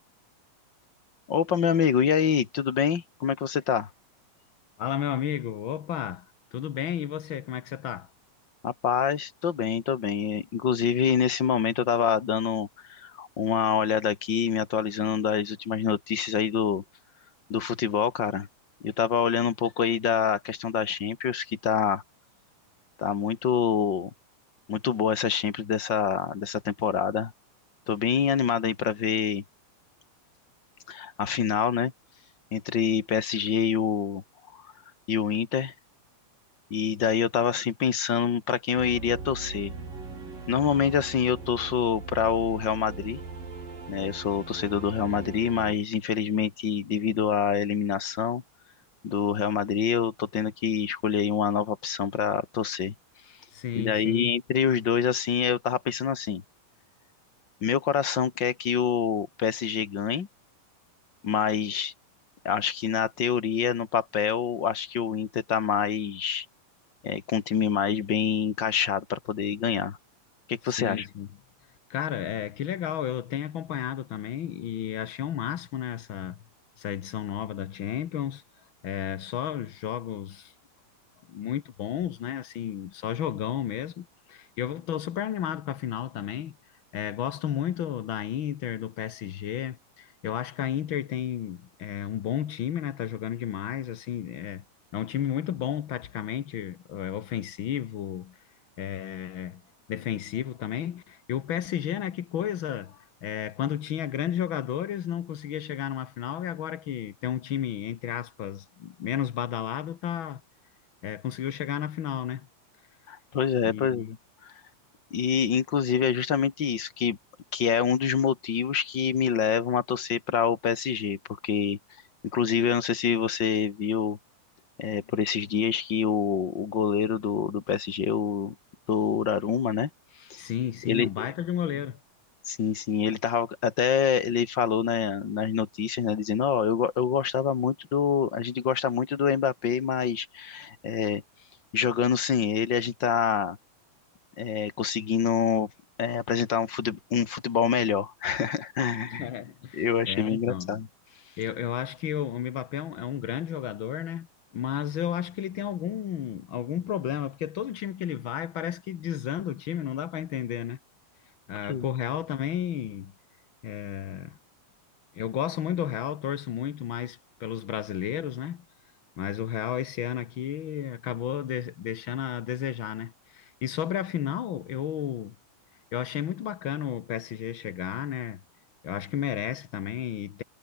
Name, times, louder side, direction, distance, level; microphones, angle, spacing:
voice 1, 1.3-3.9 8.6-16.8 17.5-18.5 18.8-22.0 23.0-24.1 24.7-27.3 27.9-29.4 30.9-31.9 32.5-34.2 34.5-34.6 35.1-35.7 36.7-39.7 40.5-43.2 43.9-48.4 49.0-52.9 53.8-56.4 57.6-60.3 61.2-61.9 62.5-66.5 67.0-70.0 70.5-71.1 113.1-114.2 114.4-114.5 115.1-117.2 117.5-121.8 122.3-124.2 124.8-128.5 128.9-129.9 130.3-130.5 130.9-131.1 132.5-141.2 141.7-143.6 144.4-145.7 146.0-149.3 149.7-150.9 161.7-161.8, left 7 dB, 40° left, 1.9 m, -26 dB
voice 2, 4.8-6.3 6.5-8.1 53.5-54.3 70.6-71.3 71.9-76.4 76.8-78.4 78.8-80.5 81.3-86.6 86.9-94.6 94.9-98.4 98.8-99.6 99.9-110.4 111.0-112.5 113.6-114.1 130.4-132.0 149.2-150.8 151.4-154.3 154.5-160.8 161.5-163.1 163.6-164.4 165.1-168.6 169.2-175.3 175.9-178.4 178.8-180.4, left 10 dB, 65° left, 1.2 m, -32 dB
Gates of Heaven Music, 38.8-45.7, right 4 dB, 80° right, 8.8 m, -39 dB
omnidirectional pair, 3.9 m